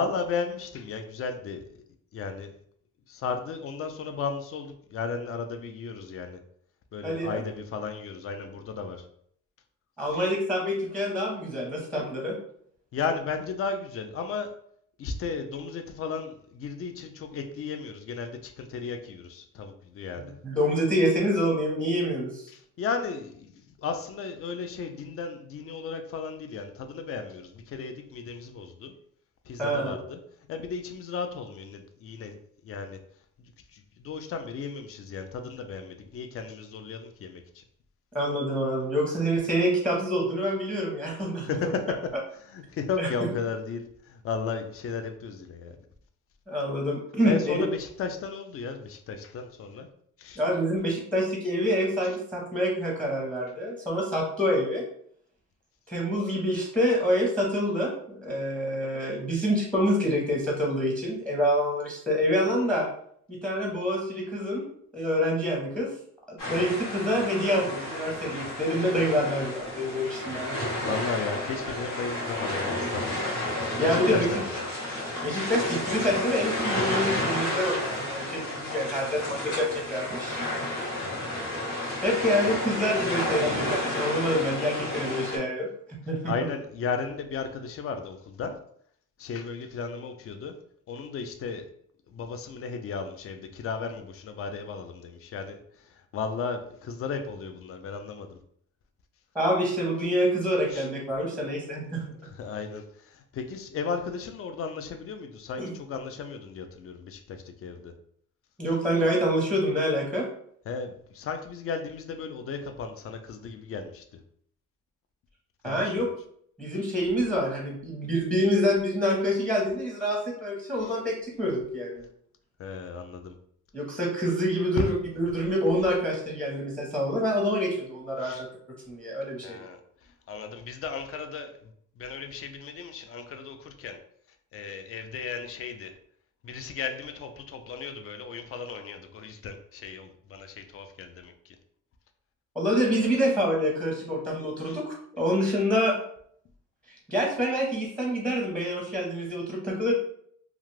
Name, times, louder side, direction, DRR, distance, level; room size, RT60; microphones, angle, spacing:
voice 1, 0.0-1.6 2.1-2.5 3.1-6.4 6.9-9.0 12.9-14.5 15.0-20.3 22.5-23.5 23.8-28.9 29.5-30.2 30.5-32.4 32.6-33.0 33.7-37.6 41.4-42.1 42.5-45.7 47.2-49.9 50.2-50.4 66.5-66.7 70.3-73.0 73.8-74.4 81.0-81.4 86.3-88.6 89.2-90.5 90.9-91.7 92.1-95.6 96.1-98.4 100.7-100.9 102.4-107.9 110.7-114.0 115.6-116.1 120.8-120.9 122.6-123.3 124.8-124.9 128.2-128.4 129.4-129.8 130.3-131.7 132.0-134.0 134.5-135.9 136.4-141.3 144.6-144.8, left 5 dB, 45° left, 7 dB, 0.4 m, -35 dB
voice 2, 7.0-7.4 10.0-12.4 20.2-22.5 29.6-29.9 38.1-41.7 43.0-43.1 46.5-47.6 50.4-54.8 55.9-62.9 63.3-64.6 64.9-65.9 66.3-70.6 73.8-74.4 75.2-80.4 82.0-85.7 86.1-86.5 99.3-102.0 105.6-105.7 108.6-110.3 115.6-116.0 116.6-122.1 123.7-128.5 128.9-129.6 142.5-146.0 147.1-150.0, equal, 5° left, -2 dB, 0.8 m, -27 dB
sound 1, 66.4-85.4, left 1 dB, 80° left, 1.4 m, -31 dB
2.4 x 2.3 x 3.1 m, 0.65 s
cardioid pair, 105°, 33 cm